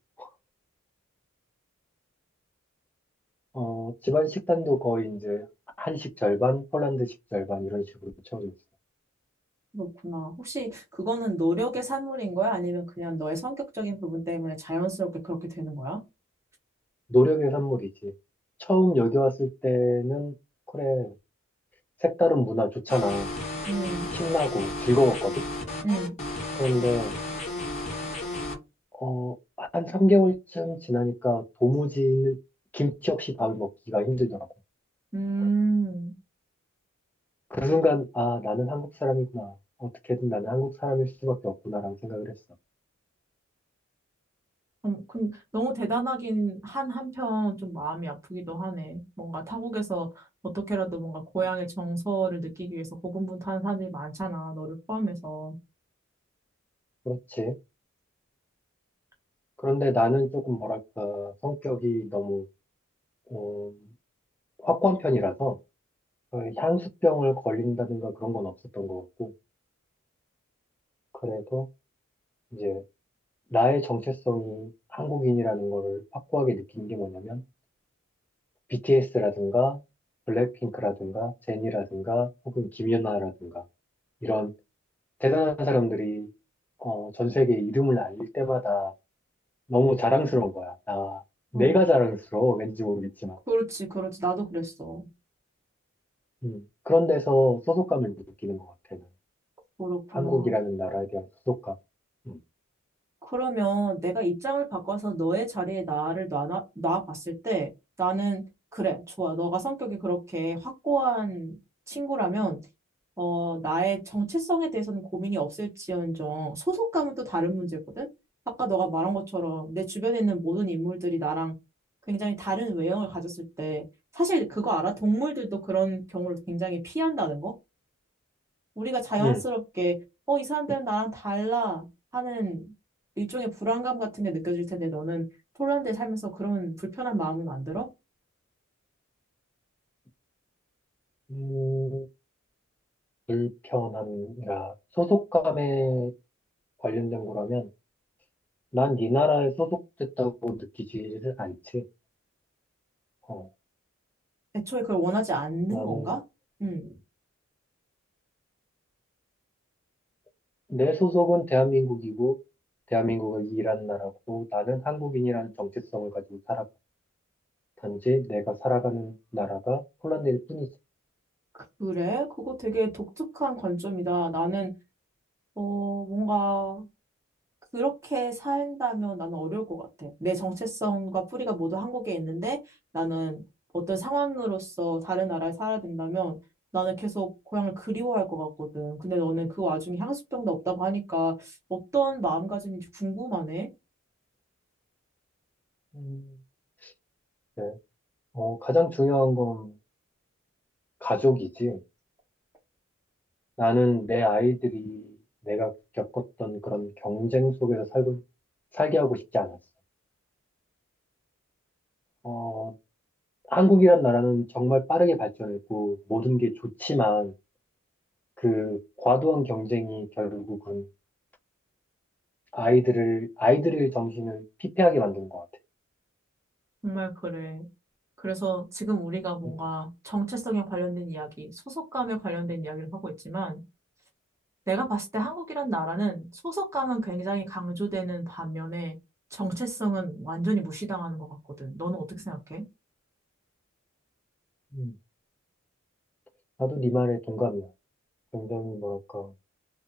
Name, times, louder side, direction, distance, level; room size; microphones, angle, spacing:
voice 1, 3.5-5.4 5.8-8.5 17.1-18.1 18.6-20.3 20.7-21.1 22.0-23.3 24.1-25.4 26.6-27.1 29.0-32.4 32.7-34.4 37.5-39.5 39.8-42.3 57.1-57.5 59.6-62.5 63.3-63.7 64.6-65.6 66.3-69.3 71.2-71.7 72.5-72.8 73.5-76.0 76.3-77.4 78.7-79.8 80.3-82.3 82.5-83.6 84.2-84.5 85.2-86.3 86.8-88.9 89.7-91.2 91.5-93.4 96.4-98.1 98.4-99.0 100.1-101.7 102.3-102.4 129.2-129.4 141.3-142.1 143.3-146.1 146.8-147.7 148.7-151.8 153.3-153.5 155.7-156.2 160.7-162.3 162.9-166.6 167.8-170.7 195.9-196.3 196.8-196.9 197.6-197.8 198.3-199.7 201.0-201.8 203.6-205.1 205.5-208.2 208.7-209.6 212.2-212.7 213.5-217.3 218.4-220.9 222.5-225.5 244.7-244.9 246.6-247.7 248.3-249.3, left 1 dB, 10° left, 0.3 m, -26 dB
voice 2, 9.7-16.0 23.7-24.1 25.8-26.2 35.1-36.1 44.8-50.2 50.5-55.5 91.5-91.8 93.5-95.1 99.8-100.5 103.2-107.7 108.0-108.4 108.7-111.6 111.9-112.6 113.2-118.1 118.5-121.5 122.1-123.8 124.1-127.5 128.8-130.0 130.3-131.9 132.1-132.6 133.2-135.3 135.6-137.9 154.7-156.2 156.6-157.0 171.8-174.7 175.6-176.9 177.7-182.6 182.9-183.4 183.7-186.4 186.7-193.7 226.8-227.7 228.2-233.6 234.7-238.9 239.3-242.6, right 2 dB, 15° right, 0.9 m, -29 dB
sound 1, 22.9-28.5, left 2 dB, 30° left, 1.0 m, -33 dB
2.6 x 2.4 x 2.5 m
head